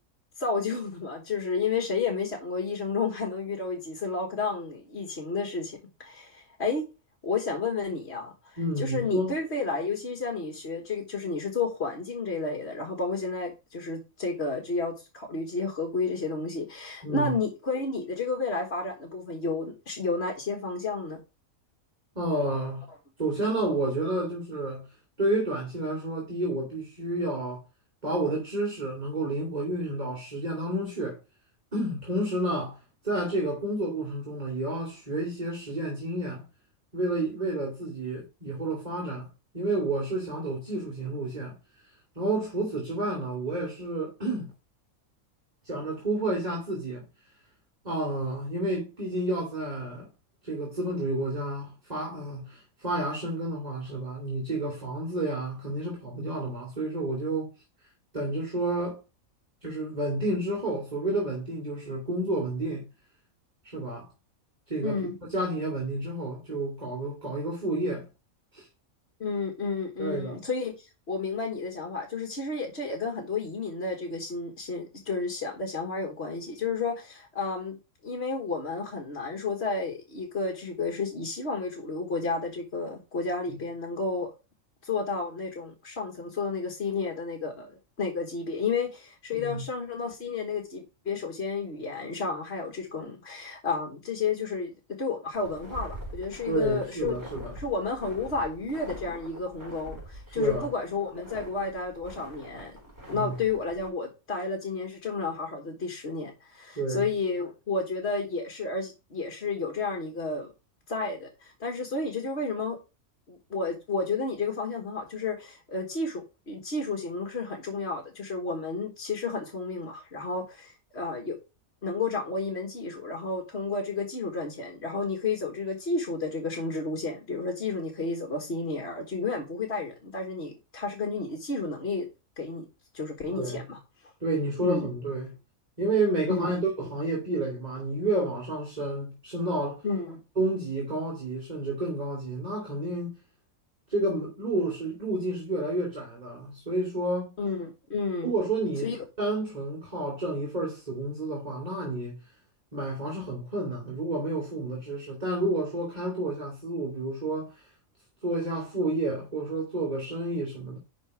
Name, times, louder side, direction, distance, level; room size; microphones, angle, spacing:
voice 1, 0.4-6.8 7.2-21.2 64.8-65.1 69.2-77.8 78.0-84.3 84.8-94.7 95.0-97.2 97.5-102.7 103.1-110.5 110.9-112.8 113.3-121.4 121.8-132.1 132.4-132.7 132.9-133.8 134.6-134.9 136.3-136.5 139.8-140.2 147.4-148.3 148.8-149.0, left 4 dB, 50° left, 1.7 m, -31 dB
voice 2, 8.6-9.4 17.0-17.3 22.2-22.9 23.2-24.9 25.2-27.6 28.0-31.2 31.7-32.8 33.0-36.4 36.9-39.3 39.5-41.6 42.1-44.5 45.6-47.0 47.8-50.1 50.4-57.5 58.1-59.0 59.6-62.9 63.6-64.1 64.7-65.0 65.3-68.1 68.5-68.7 70.0-70.4 83.5-83.6 89.3-89.6 96.5-97.5 100.3-100.7 103.1-103.3 106.8-107.1 133.3-133.6 134.2-135.3 135.8-139.9 140.4-143.2 143.9-147.3 148.2-148.9 149.2-152.1 152.7-157.7 158.2-160.8, right 2 dB, 30° right, 2.6 m, -30 dB
sound 1, 95.3-103.9, equal, 15° right, 4.1 m, -44 dB
11.0 x 3.9 x 4.7 m
omnidirectional pair, 1.4 m